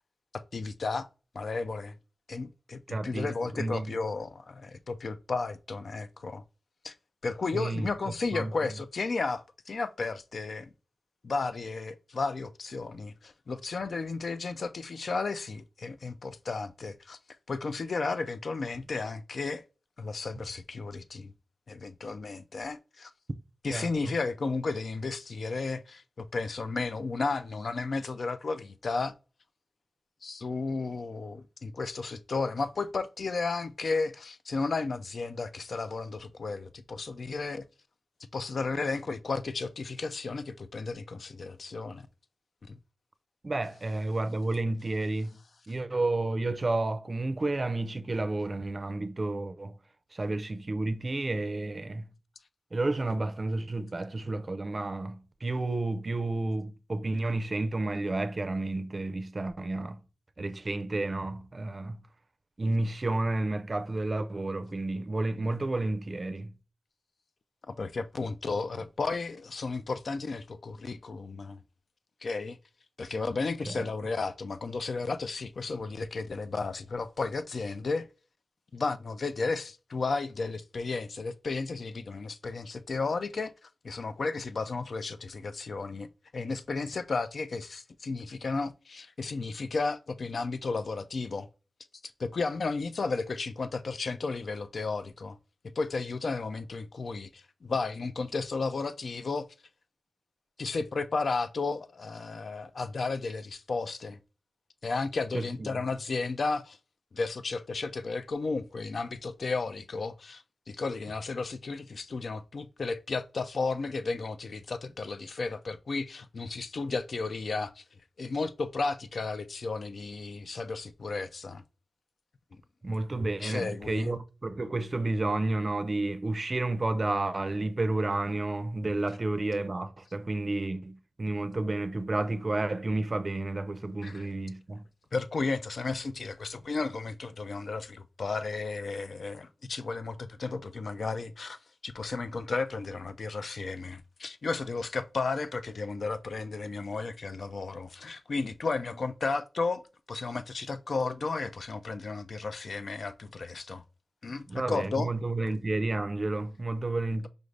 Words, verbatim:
attività malevole e, e- e più delle Capisco, volte è quindi proprio, è proprio il Python, ecco. Per cui io, il mio sì, posso consiglio è anche... questo, tieni, ap- tieni aperte varie, varie opzioni. L'opzione dell'intelligenza artificiale sì, è, è importante. Puoi considerare eventualmente anche la cyber security, eventualmente, eh? Che significa Certo. che comunque devi investire, io penso, almeno un anno, un anno e mezzo della tua vita su, in questo settore, ma puoi partire anche se non hai un'azienda che sta lavorando su quello, ti posso dire, ti posso dare l'elenco di qualche certificazione che puoi prendere in considerazione. Mm. Beh, eh, guarda, volentieri. Io, io ho comunque amici che lavorano in ambito cyber security e, e loro sono abbastanza sul pezzo sulla cosa, ma più, più opinioni sento, meglio è chiaramente, vista la mia recente, no, eh, immissione nel mercato del lavoro, quindi vole- molto volentieri. No, perché appunto eh, poi sono importanti nel tuo curriculum, ok? Perché va bene che sei Certo. laureato, ma quando sei laureato sì, questo vuol dire che hai delle basi, però poi le aziende vanno a vedere se tu hai delle esperienze. Le esperienze si dividono in esperienze teoriche, che sono quelle che si basano sulle certificazioni, e in esperienze pratiche che s- significano, che significa proprio in ambito lavorativo. Per cui almeno all'inizio avere quel cinquanta per cento a livello teorico e poi ti aiuta nel momento in cui vai in un contesto lavorativo, ti sei preparato eh, a dare delle risposte e anche ad orientare Capisco. un'azienda verso certe scelte, perché comunque in ambito teorico, ricordi che nella cyber security si studiano tutte le piattaforme che vengono utilizzate per la difesa, per cui non si studia teoria, è molto pratica la lezione di cybersicurezza. Molto Mi bene, perché segui? io ho proprio questo bisogno, no, di uscire un po' dall'iperuranio della teoria e basta, quindi, quindi molto bene, più pratico è, più mi fa bene da questo punto di vista. Per cui, niente, stammi a sentire, questo qui è un argomento che dobbiamo andare a sviluppare e ci vuole molto più tempo perché magari ci possiamo incontrare e prendere una birra assieme. Io adesso devo scappare perché devo andare a prendere mia moglie che è al lavoro. Quindi tu hai il mio contatto, possiamo metterci d'accordo e possiamo prendere una birra assieme al più presto. Mm? Va bene, D'accordo? molto volentieri, Angelo, molto volentieri.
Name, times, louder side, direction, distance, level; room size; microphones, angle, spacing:
voice 1, 0.3-1.1 1.3-2.0 2.3-6.4 6.8-6.9 7.2-10.7 11.2-17.2 17.5-19.6 20.0-21.3 21.7-23.1 23.6-29.1 30.2-37.6 38.3-42.1 42.6-42.8 67.7-71.6 72.2-72.6 73.0-78.1 78.7-86.1 86.3-91.5 92.2-95.4 95.8-99.5 100.6-104.2 104.8-106.8 107.1-117.8 118.2-121.6 123.4-124.1 134.0-134.3 135.1-153.8 154.2-155.1, left 4 dB, 70° left, 0.4 m, -33 dB
voice 2, 2.9-3.9 7.5-7.9 8.3-8.5 23.7-24.2 43.4-45.4 45.7-49.7 50.1-52.1 52.7-60.0 60.4-62.0 62.6-66.5 73.6-73.8 105.3-105.8 122.8-134.8 154.5-157.3, right 2 dB, 40° right, 0.4 m, -31 dB
5.1 x 2.5 x 3.2 m
wide cardioid pair, 95°, 0 cm